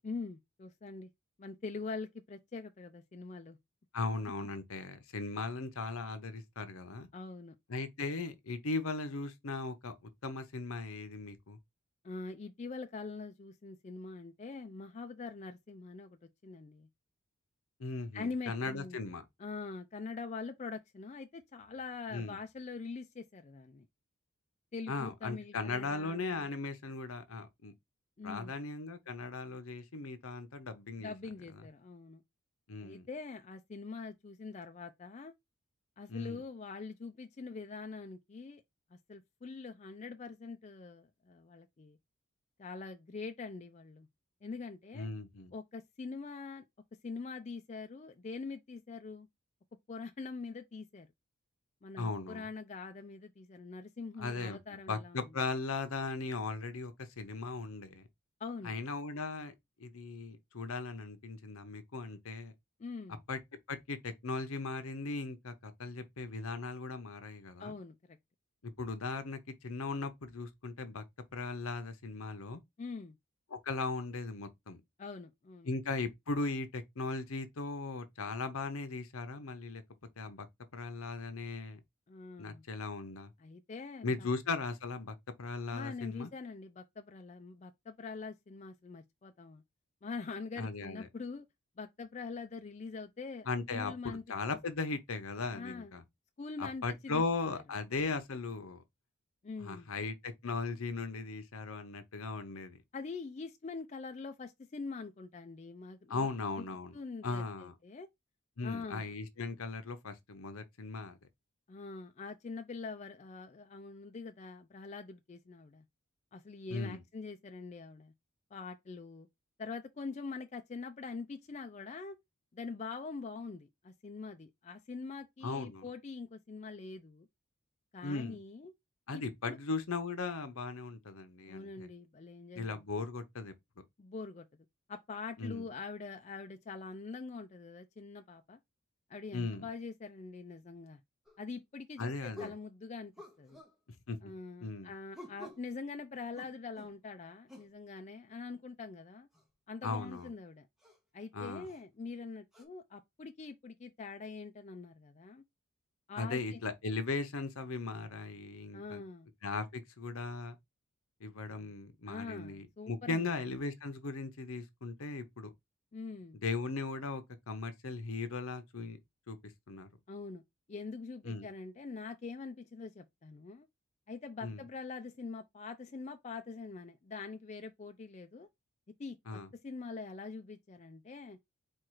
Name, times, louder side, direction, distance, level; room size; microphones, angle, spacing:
voice 1, 0.0-1.1 1.4-3.6 7.1-7.6 12.0-16.9 18.1-19.0 19.4-23.9 24.7-26.5 28.2-28.5 31.0-32.2 32.8-35.3 36.0-38.6 38.9-42.0 42.6-44.1 44.4-45.1 45.5-46.6 47.0-49.3 49.9-51.1 51.8-55.3 58.4-58.7 62.8-63.2 67.6-68.2 72.8-73.2 75.0-75.7 82.1-82.6 83.4-84.3 85.7-89.6 90.0-91.5 91.8-94.2 95.5-95.9 96.4-97.6 99.4-99.9 102.9-106.3 106.9-108.1 108.6-109.1 111.7-115.8 116.3-118.1 118.5-119.3 119.6-122.2 122.5-127.3 127.9-128.7 129.1-129.6 131.5-132.8 134.0-134.5 134.9-138.6 139.1-141.0 141.4-143.1 143.4-143.6 144.2-149.3 149.7-150.7 151.1-155.4 156.1-156.6 158.7-159.3 162.1-163.3 165.9-166.4 170.1-170.4 170.7-173.7 174.1-178.5 178.9-181.4, left 4 dB, 30° left, 0.3 m, -44 dB
voice 2, 3.9-7.1 7.7-9.9 10.2-11.6 17.8-19.2 22.1-22.4 24.9-27.7 28.2-31.1 31.6-31.7 32.7-33.1 36.1-36.4 44.9-45.5 52.0-52.5 54.2-54.6 54.9-58.1 58.6-59.5 59.8-62.5 63.3-63.4 63.7-67.7 68.6-71.0 71.3-72.6 73.5-74.8 75.6-79.8 80.2-80.5 80.7-81.8 82.4-83.3 84.0-86.3 90.6-91.1 93.5-96.0 96.6-98.8 99.6-102.8 106.1-106.9 107.2-107.7 108.6-111.2 116.7-117.0 125.4-125.8 128.0-128.4 129.1-131.9 132.5-133.5 135.4-135.6 139.3-139.6 142.0-142.5 144.1-144.2 144.6-144.9 149.8-150.3 151.3-151.7 156.2-159.0 159.4-160.6 161.2-165.5 166.4-169.0 169.3-169.4 169.7-169.9 171.2-171.5 174.4-174.6 179.3-179.5, left 3 dB, 75° left, 0.8 m, -38 dB
sound 1, 141.3-141.4 142.3-142.7 143.2-143.8 145.1-145.7 146.3-147.0 147.5-147.7 149.3-149.5 150.1-150.3 150.8-151.0 151.7-151.8 152.5-152.6, left 1 dB, ahead, 0.8 m, -50 dB
4.5 x 2.4 x 4.6 m
head